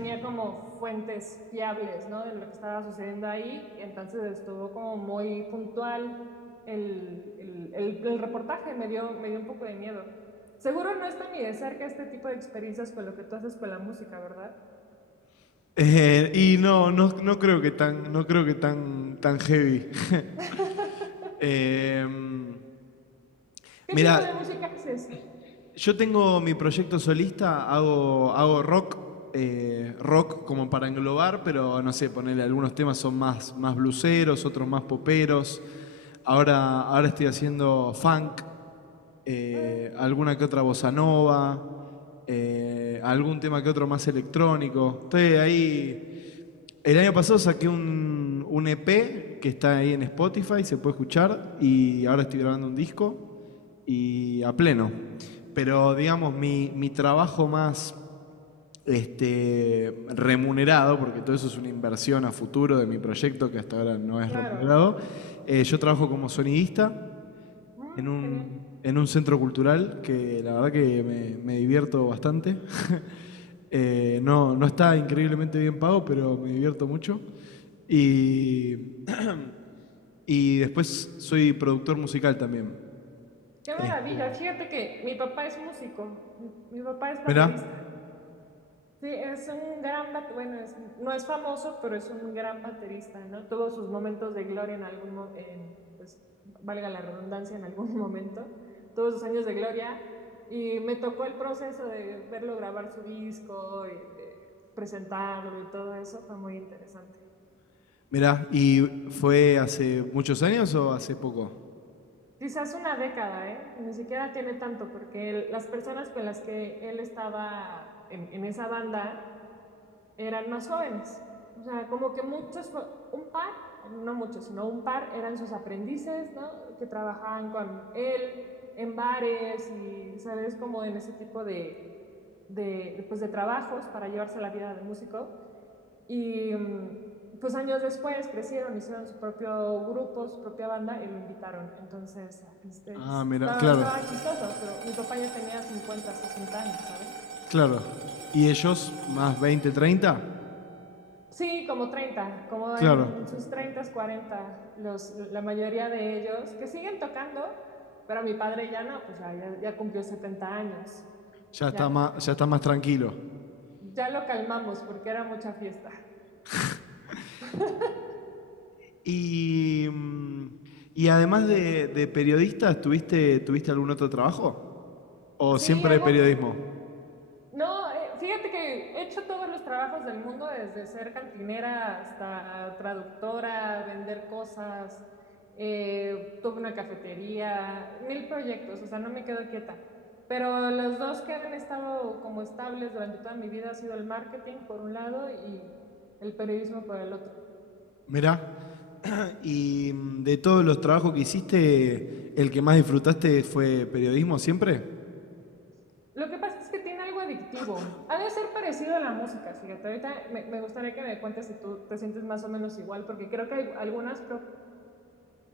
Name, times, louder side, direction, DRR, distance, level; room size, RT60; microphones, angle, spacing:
voice 1, 0.0-6.2 6.7-10.1 10.6-14.6 20.4-21.4 23.9-25.2 39.5-39.8 64.3-64.7 67.8-68.5 83.7-87.6 89.0-96.1 96.5-98.5 99.0-100.0 100.5-104.4 104.8-107.1 112.4-119.2 120.2-121.1 121.5-128.4 128.8-131.8 132.5-135.3 136.1-137.0 137.3-143.2 143.4-147.1 151.3-157.6 158.1-161.0 161.7-161.9 163.8-166.0 167.4-168.1 175.5-176.4 177.5-184.9 185.5-189.8 190.3-195.7 196.2-197.4 206.1-214.4, right 1 dB, 15° right, 8 dB, 0.6 m, -34 dB
voice 2, 15.8-20.2 20.5-20.6 21.4-22.6 23.9-24.3 25.8-28.8 29.3-35.6 36.3-38.3 39.3-41.6 42.3-46.0 46.8-53.2 53.9-54.9 55.2-55.3 55.6-57.9 58.9-66.9 68.0-73.2 73.7-77.2 77.9-79.5 80.3-82.7 83.8-84.2 87.3-87.5 108.1-111.5 143.0-143.9 147.5-147.9 148.3-150.2 152.8-153.1 161.5-163.1 166.5-166.8 167.1-167.5 169.1-170.5 171.0-174.5 175.4-176.5 198.1-198.4 199.0-202.0 202.4-204.8 207.6-207.7, left 7 dB, 85° left, 17 dB, 0.3 m, -23 dB
sound 1, 143.5-152.0, right 4 dB, 65° right, 1.5 m, -40 dB
22.5 x 17.5 x 3.4 m, 2.8 s
head